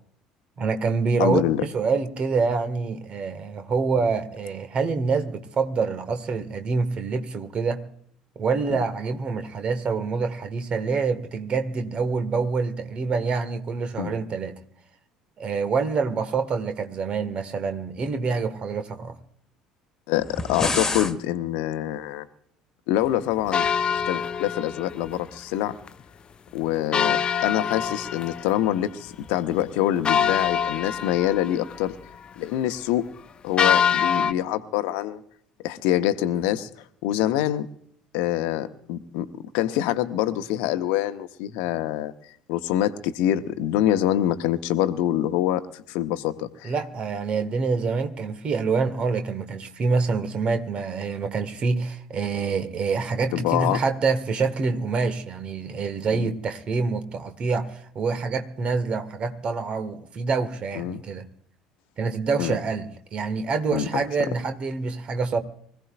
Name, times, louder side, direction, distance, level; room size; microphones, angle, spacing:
voice 1, 0.6-7.9 8.4-14.6 15.4-19.2 46.6-61.3 62.0-65.4, right 4 dB, 40° right, 1.8 m, -26 dB
voice 2, 1.2-1.6 14.0-14.1 20.1-22.3 22.9-25.7 26.5-27.2 27.4-31.9 32.4-33.1 33.4-35.2 35.6-36.7 37.0-37.7 38.1-39.3 39.5-42.1 42.5-46.7 53.3-53.8 56.1-56.3 60.8-61.0 62.4-62.6 63.7-64.0, left 12 dB, 60° left, 1.0 m, -25 dB
Roce de sombrero, 20.2-21.2, left 3 dB, 15° left, 1.5 m, -27 dB
sound 1, 23.5-25.2 25.5-25.6 25.9-26.0 26.9-28.9 29.3-29.4 30.0-31.8 33.6-34.3, left 7 dB, 30° left, 0.6 m, -24 dB
25.0 x 16.5 x 2.5 m
figure-of-eight pair, 60°, 3 cm